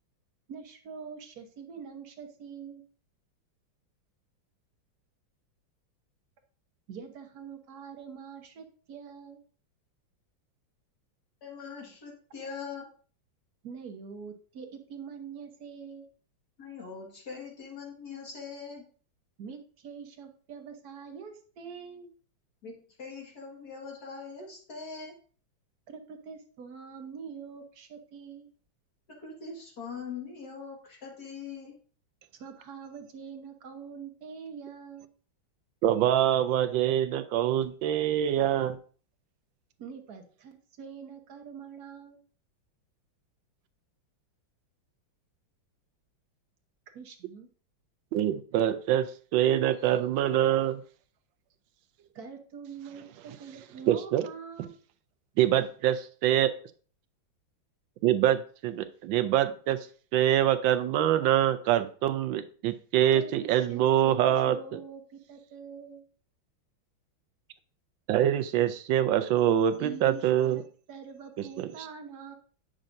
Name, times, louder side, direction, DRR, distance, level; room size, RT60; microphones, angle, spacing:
voice 1, 0.5-2.8 6.9-9.4 13.6-16.1 19.4-22.1 25.9-28.5 32.4-35.1 39.8-42.2 46.9-47.5 52.1-54.7 63.1-66.0 69.8-72.3, right 6 dB, 55° right, 5 dB, 1.3 m, -44 dB
voice 2, 11.4-12.8 16.6-18.9 22.6-22.7 23.0-25.2 29.1-31.8, left 5 dB, 50° left, 0 dB, 2.2 m, -42 dB
voice 3, 35.8-38.8 48.1-50.8 53.9-54.3 55.4-56.5 58.0-59.8 60.1-64.6 68.1-70.6 71.6-71.9, right 11 dB, 75° right, 10 dB, 1.3 m, -25 dB
8.6 x 6.4 x 2.6 m, 0.42 s
omnidirectional pair, 2.2 m